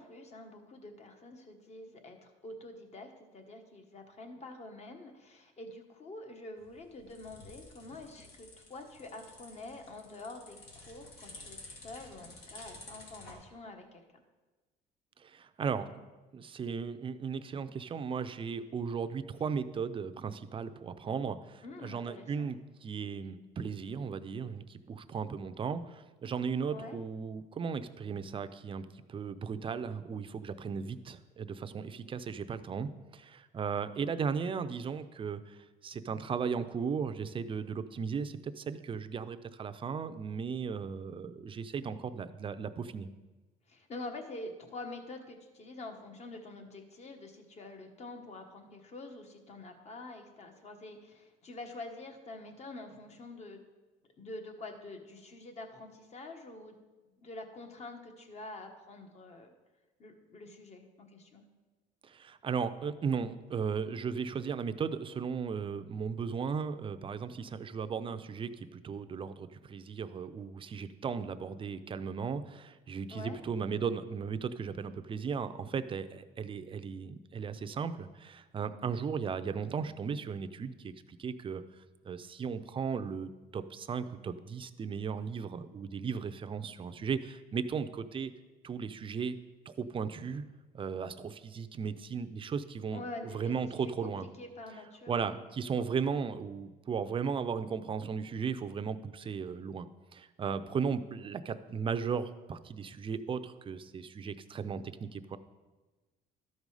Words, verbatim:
plus, hein, beaucoup de personnes se disent être autodidactes, c'est-à-dire qu'ils apprennent par eux-mêmes. Et du coup, je voulais te demander comment est-ce que toi tu apprenais en dehors des cours quand tu es seul ou en tout cas sans formation avec quelqu'un? Alors, c'est une une excellente question. Moi, j'ai aujourd'hui trois méthodes principales pour apprendre. Mmh, J'en ai intéressant. une qui est plaisir, on va dire, qui où je prends un peu mon temps. J'en ai une autre Ouais. où comment exprimer ça? Qui est un petit peu brutale, où il faut que j'apprenne vite et de façon efficace et j'ai pas le temps. Heu et la dernière, disons que c'est un travail en cours, j'essaye de de l'optimiser. C'est peut-être celle que je garderai peut-être à la fin, mais heu, j'essaye d'encore de la de la de la peaufiner. Donc en fait, c'est trois méthodes que tu utilises en fonction de ton objectif, de si tu as le temps pour apprendre quelque chose ou si tu en as pas et cetera. C'est enfin, c'est tu vas choisir ta méthode en fonction de de de quoi? De du sujet d'apprentissage ou de la contrainte que tu as à apprendre, heu, le le sujet en question? Alors, heu, non, heu, je vais choisir la méthode selon, heu, mon besoin. Heu, par exemple, si c'est je veux aborder un sujet qui est plutôt de l'ordre du plaisir, heu, ou si j'ai le temps de l'aborder calmement, je vais utiliser Ouais, plutôt ma méthode ma méthode que j'appelle un peu plaisir. En fait, elle elle est elle est elle est assez simple. Heu, un jour, il y a il y a longtemps, je suis tombé sur une étude qui expliquait que, heu, si on prend le top cinq ou top dix des meilleurs livres ou des livres références sur un sujet, mettons de côté tous les sujets trop pointus, heu, astrophysique, médecine, des choses qui vont ouais, des des vraiment des trop, sujets trop loin. compliqués par nature, ouais. Voilà, qui sont vraiment ou pour vraiment avoir une compréhension du sujet, il faut vraiment pousser, heu, loin. Heu, prenons la cat majeure partie des sujets autres que ces sujets extrêmement techniques et pointus.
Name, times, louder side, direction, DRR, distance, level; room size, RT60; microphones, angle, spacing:
voice 1, 0.0-14.2 21.6-22.5 26.7-27.0 43.7-53.6 54.2-56.8 57.2-59.5 60.0-61.4 73.1-73.4 92.9-94.1 94.4-95.3, left 2 dB, 40° left, 4 dB, 1.3 m, -46 dB
sound 1, 6.6-13.3, left 2 dB, 75° left, 2.2 m, -52 dB
voice 2, 15.2-15.9 16.3-43.1 62.0-80.9 81.2-81.6 82.0-88.3 88.6-89.4 89.7-90.4 90.7-93.0 93.3-94.3 95.1-105.4, right 6 dB, 30° right, 10 dB, 0.5 m, -36 dB
12.5 x 5.3 x 4.9 m, 1.2 s
cardioid pair, 110°, 17 cm